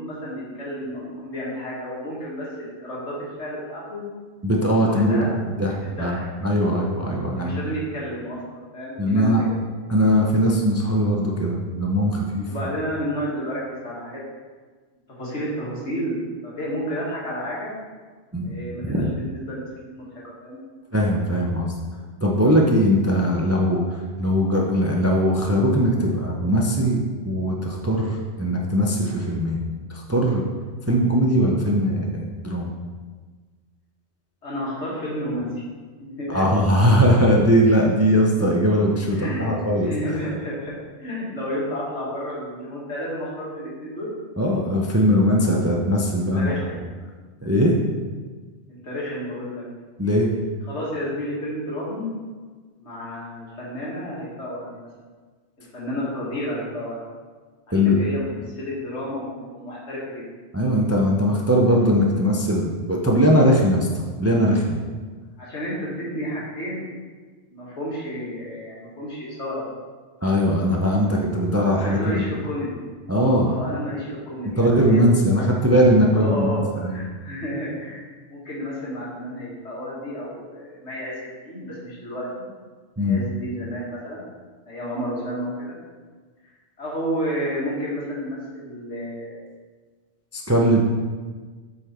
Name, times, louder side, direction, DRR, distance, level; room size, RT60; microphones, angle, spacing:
voice 1, 0.0-4.0 4.7-5.4 5.8-6.3 6.6-6.9 7.3-9.6 12.5-14.2 15.2-16.2 16.4-17.8 18.4-20.6 34.4-35.6 36.0-36.5 39.1-39.5 39.8-40.7 41.0-44.1 46.2-46.8 48.7-49.6 50.7-52.1 52.8-54.9 55.6-57.0 57.8-60.3 65.4-66.9 67.5-69.7 71.8-72.8 73.4-75.0 75.3-75.6 76.2-78.0 78.3-82.5 83.0-84.2 84.7-85.8 86.8-89.4, equal, 75° left, -6 dB, 2.2 m, -31 dB
voice 2, 4.4-7.6 9.0-9.4 9.9-12.5 18.3-18.5 18.8-19.1 20.9-21.7 22.2-23.8 24.2-30.4 30.9-32.7 36.3-39.9 44.4-46.6 47.4-47.8 50.0-50.3 57.7-58.0 60.5-63.9 64.2-64.8 70.2-72.2 73.1-73.6 74.4-77.0 83.0-83.2 90.3-90.8, equal, 15° right, -1 dB, 0.6 m, -20 dB
8.1 x 4.1 x 4.4 m, 1.4 s
omnidirectional pair, 1.2 m